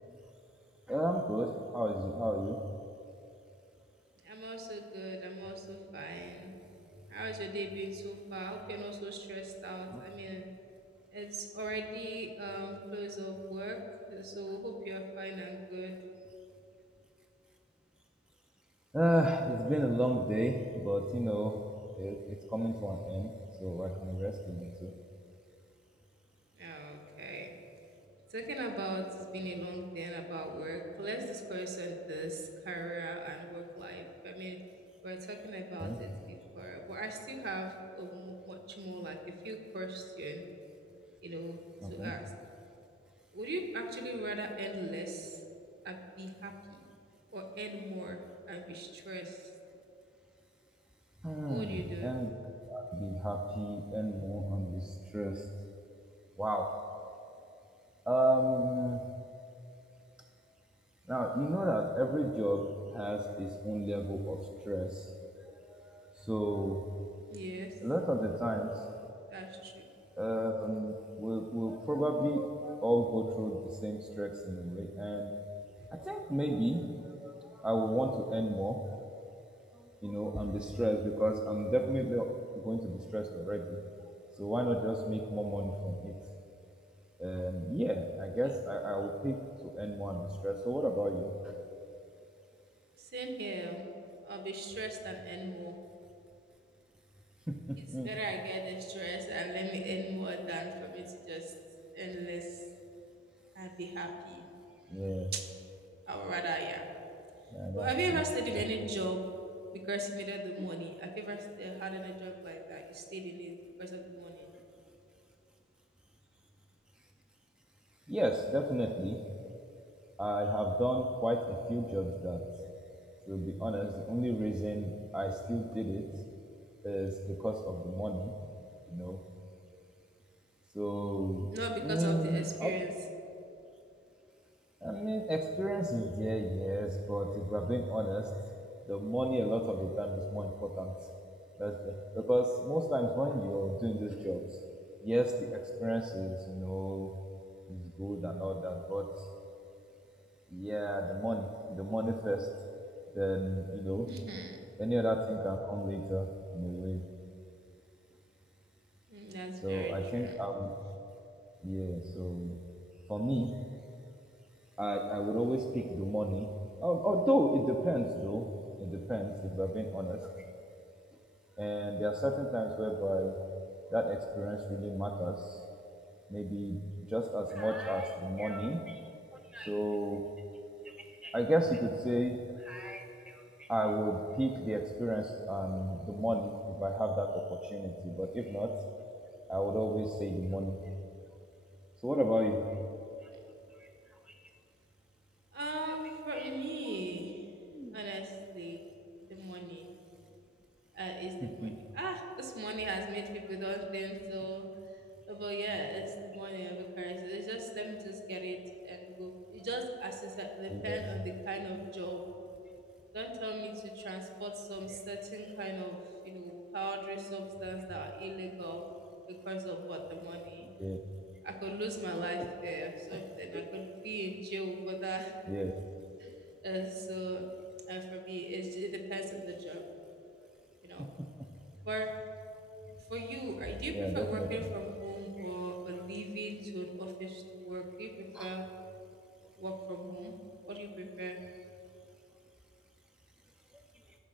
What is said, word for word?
Yeah, I'm good. How is you? How are you? I'm also good. I'm also fine. How's your day been so far? I hope you're not so stressed out. I mean, it's already um close of work, so hope you're fine and good. Uh, it's been a long day, but you know, it, it's coming to an end, so I can rest a little. Okay. Talking about it's been a long day and about work. Let's discuss on this career and work life. I mean, we are talking about it Okay. before, but I still have a mo- much more like a few questions, you know, to Okay. ask. Would you actually rather earn less and be happy or earn more and be stressed? What would you do? And be happy and more and be stressed. Wow. Um. Now you know that every job has its own level of stress. So a Yes, lot of the times, that's true. um, we'll, we'll probably all go through the same stress in a way, and I think maybe I will want to earn more, you know, and be stressed because I'm definitely going to be stressed already. So why not just make more money from it? Um, yeah, I guess I, I will pick to earn more and be stressed. So what about you? Same here. I'll be stressed and earn more. It's better I get the stress and let me earn more than for me to just earn less and be happy. Yeah, I would rather, yeah. yeah, But have that's you ever stayed in true. any job because you needed the money? Have you ever st- had any job like that? You stayed in it because of the money? Yes, definitely. I have done quite a few jobs that, to be honest, the only reason I still did it is because of the money, you know. Not So, because of the mm, experience. I mean, experience is there, yes, but if we're being honest, the money a lot of the time is more important. That's the, because most times when you're doing these jobs, yes, the experience is, you know, is good and all that, but yeah, the money, the money first. Then you know, any other thing can come later in a way. Mm, that's So very I think true. I would, yeah. So for me, I I would always pick the money. Um, although it depends, though it depends if we're being honest. And there are certain times whereby that experience really matters, maybe just as much as the money. So I guess you could say I would pick the experience and the money if I have that opportunity. But if not, I would always say the money. So what about you? Um, for me, honestly, the money uh, is the money. Ah, this money has made people don't think so. But yeah, it's the money because it's just let me just get it and go. It just as I said, depend on the kind of job. Don't tell me to transport some certain kind of, you know, powdery substance that are illegal because of what the money. Yeah, I could lose my life there or something. I could be in jail for that. yeah, Uh, so uh, for me, it's, it depends on the job, you know. But for you, uh, do you yeah, prefer working definitely. from home or, or leaving to an office to work? Do you prefer work from home? What do you prefer?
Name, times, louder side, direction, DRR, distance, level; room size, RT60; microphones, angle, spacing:
voice 1, 0.9-2.6 9.9-10.0 18.9-21.6 21.9-23.3 23.6-24.9 35.8-36.0 41.8-42.1 51.2-52.3 52.7-55.5 56.4-56.7 58.1-59.0 61.1-62.6 62.9-65.1 65.6-66.8 67.8-69.0 69.5-69.7 70.2-75.3 75.9-79.2 80.0-82.3 82.5-83.8 84.4-86.1 87.2-91.3 97.5-98.1 104.9-105.3 107.5-108.2 118.1-119.2 120.2-122.4 123.3-126.1 126.8-128.3 128.9-129.2 130.7-131.5 131.8-132.7 134.8-138.3 138.9-140.9 141.6-144.4 145.0-147.1 147.7-149.3 150.5-152.5 153.1-154.1 154.8-157.1 159.6-160.7 161.6-162.6 163.1-163.5 164.8-166.5 166.8-168.5 168.8-170.2 171.6-173.4 173.9-175.6 176.3-176.8 177.1-179.1 179.5-180.2 181.2-188.7 189.5-190.8 192.0-192.7 193.8-193.9 196.4-196.5 197.7-198.0 201.4-201.7 210.7-211.0 220.8-221.0 225.5-225.7 231.0-231.5 233.9-234.5 238.3-238.5, equal, 5° right, 2 dB, 0.4 m, -33 dB
voice 2, 4.2-6.5 7.1-10.5 11.1-13.8 14.1-15.9 26.5-27.6 28.3-34.6 35.0-40.4 41.2-41.6 41.9-42.3 43.3-45.4 45.8-46.9 47.3-49.5 51.5-52.1 67.3-67.7 69.3-69.9 93.0-93.9 94.2-95.8 97.8-101.5 101.9-102.6 103.5-104.5 105.3-105.4 106.1-106.9 107.7-109.3 109.7-113.5 113.8-114.5 128.4-128.5 131.5-132.9 154.1-154.6 159.1-160.4 195.5-197.5 197.9-198.8 199.3-199.9 200.9-204.7 205.3-212.2 213.1-216.0 216.2-218.8 219.3-220.7 221.4-225.5 226.2-226.3 226.6-227.5 227.9-229.8 230.8-231.1 231.8-232.1 233.1-238.6 239.6-240.3 240.7-241.4, right 1 dB, 55° right, 5 dB, 1.0 m, -39 dB
14.0 x 5.3 x 6.4 m, 2.7 s
head